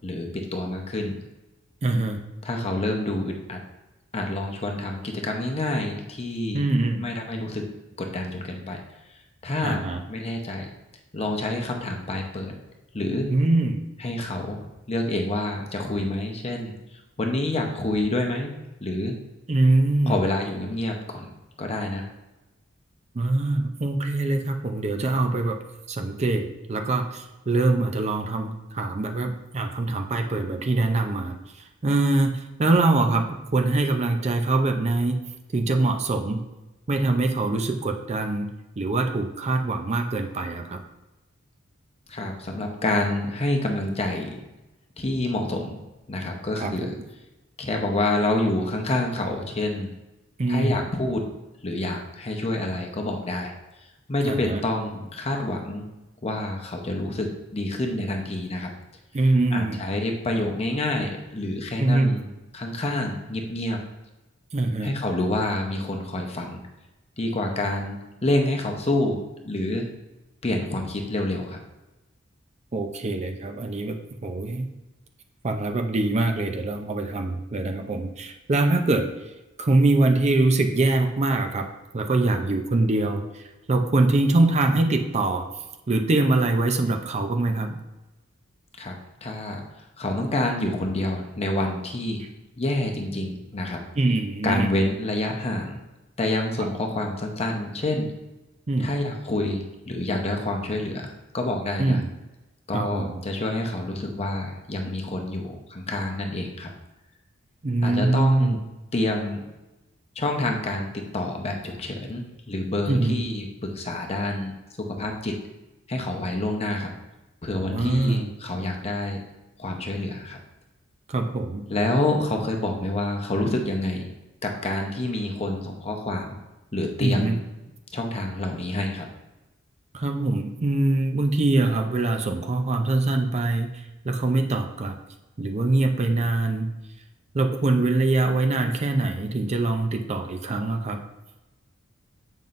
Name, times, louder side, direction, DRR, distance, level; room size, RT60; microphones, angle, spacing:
voice 1, 0.0-1.2 2.4-3.6 4.1-6.6 7.0-7.6 8.0-8.8 9.4-10.7 11.1-12.5 12.9-13.3 14.0-16.7 17.2-18.5 18.8-19.2 20.1-21.3 21.6-22.1 42.1-44.4 45.0-45.8 46.1-47.0 47.6-49.9 50.5-51.3 51.6-53.5 54.1-55.8 56.2-58.7 59.5-62.2 62.5-63.8 64.8-66.6 67.2-69.9 70.4-71.6 88.8-89.0 89.2-89.6 90.0-92.2 92.6-93.8 94.4-95.8 96.2-98.1 98.8-102.0 102.7-106.7 107.8-108.6 108.9-109.4 110.2-114.5 114.8-115.3 115.9-116.9 117.4-119.2 119.6-120.4 121.7-124.1 124.4-126.4 126.7-127.4 127.9-129.1, left 1 dB, 30° left, 2 dB, 0.8 m, -27 dB
voice 2, 1.8-2.2 6.5-7.0 9.6-10.0 13.3-13.8 19.5-20.2 23.1-25.6 25.9-35.2 35.5-36.4 36.9-38.5 38.8-40.8 46.6-46.7 50.4-50.8 54.2-54.6 59.1-59.8 61.8-62.1 64.5-64.9 72.7-74.7 75.4-79.1 79.6-81.7 81.9-85.5 85.9-87.8 94.0-94.7 96.6-96.7 98.7-98.9 101.8-102.1 102.7-103.2 107.6-108.6 112.9-113.2 117.7-118.3 121.1-121.6 127.0-127.3 129.9-135.0 135.4-136.7 137.3-141.0, right 2 dB, 35° right, 5 dB, 0.5 m, -23 dB
7.5 x 5.3 x 2.5 m, 1.0 s
head